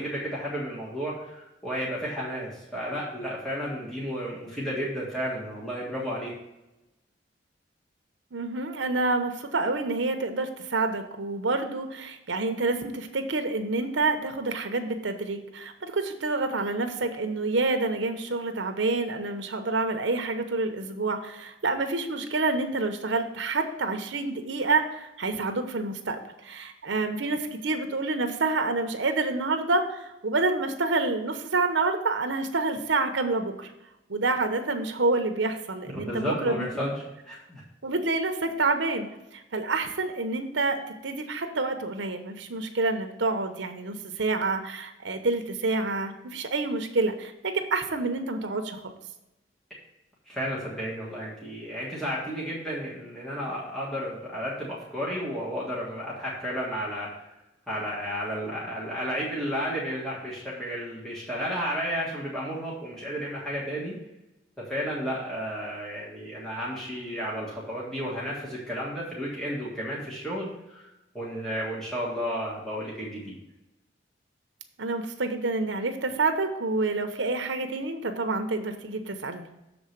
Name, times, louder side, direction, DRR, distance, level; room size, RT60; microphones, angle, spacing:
voice 1, 0.0-6.3 35.8-37.6 50.3-57.2 57.7-64.0 64.6-70.9 71.1-73.3, equal, 5° left, -7 dB, 1.6 m, -32 dB
voice 2, 8.3-26.2 26.4-33.7 34.1-36.9 37.8-48.9 74.8-79.5, right 3 dB, 80° right, 6 dB, 0.9 m, -28 dB
7.1 x 3.8 x 6.5 m, 0.95 s
head